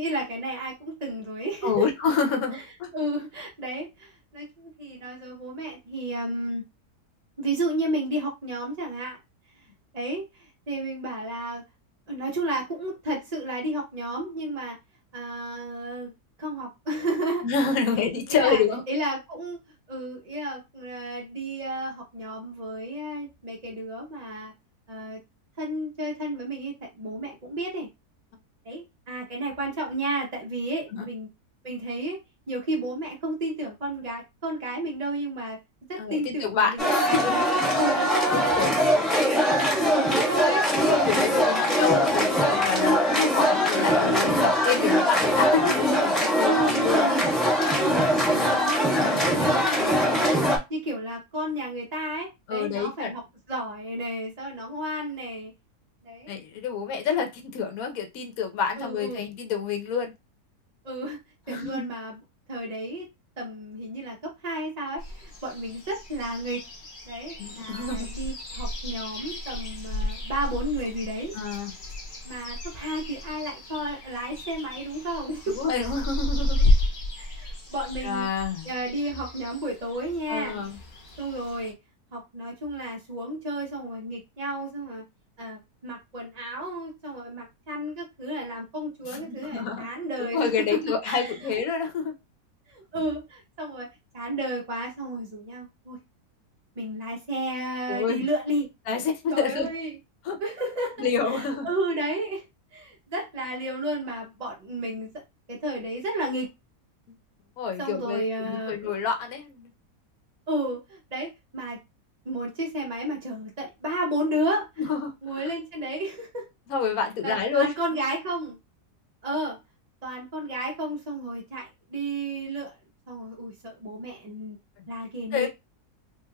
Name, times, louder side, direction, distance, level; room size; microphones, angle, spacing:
voice 1, 0.0-1.9 2.5-2.6 2.9-6.6 7.4-9.2 9.6-9.7 9.9-11.6 12.1-14.8 15.1-16.1 16.4-17.4 18.3-18.6 18.9-19.6 19.9-24.5 24.9-25.2 25.6-27.9 28.6-31.3 31.6-32.2 32.5-35.6 35.9-37.4 37.7-38.8 39.1-40.6 41.5-41.8 46.4-47.3 47.8-53.2 53.5-55.5 56.0-56.3 58.8-59.2 60.8-61.2 61.5-62.2 62.5-63.1 63.4-66.6 67.0-71.4 72.2-75.6 77.2-78.3 78.6-80.7 81.2-81.8 82.1-85.0 85.4-91.6 92.7-96.0 96.8-98.7 99.3-100.0 100.4-102.4 102.7-105.1 105.5-106.5 107.8-108.9 110.5-111.8 112.2-114.9 115.2-116.5 117.2-118.6 119.2-119.6 120.0-122.8 123.1-124.6 124.9-125.5, right 1 dB, 40° right, 0.6 m, -32 dB
voice 2, 1.6-2.9 17.4-18.8 30.9-31.1 36.0-37.2 38.3-39.0 40.8-47.1 49.0-49.2 52.5-53.1 56.3-60.1 61.5-61.9 67.4-68.1 71.3-71.7 75.5-76.6 78.0-78.7 80.3-80.8 89.1-89.9 90.2-92.1 97.9-98.3 98.9-99.7 100.2-100.4 101.0-101.7 107.6-109.7 114.8-115.1 116.7-117.7 124.8-124.9 125.3-125.5, left 6 dB, 65° left, 1.1 m, -28 dB
sound 1, 36.8-50.6, equal, ahead, 1.1 m, -22 dB
sound 2, 65.0-81.7, left 1 dB, 40° left, 0.8 m, -32 dB
3.7 x 3.2 x 2.3 m
omnidirectional pair, 1.7 m